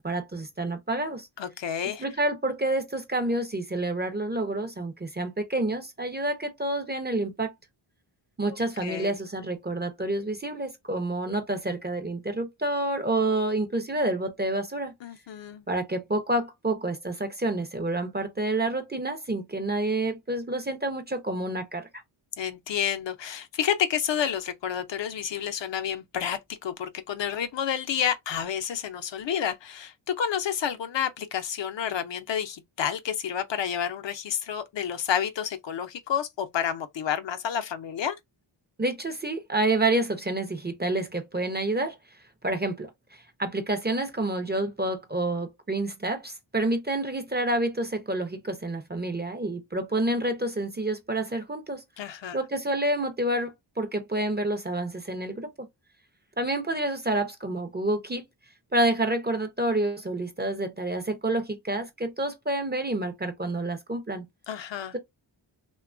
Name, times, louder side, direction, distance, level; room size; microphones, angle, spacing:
voice 1, 0.0-1.3 2.0-7.5 8.4-14.9 15.7-21.9 38.8-42.0 42.4-51.8 52.3-55.5 56.4-58.2 58.7-64.3, right 2 dB, 20° right, 0.5 m, -28 dB
voice 2, 1.4-2.0 8.5-9.1 15.0-15.6 22.4-38.2 52.0-52.4 64.5-65.0, left 8 dB, 60° left, 0.5 m, -30 dB
2.9 x 2.2 x 2.4 m
wide cardioid pair, 130°, 49 cm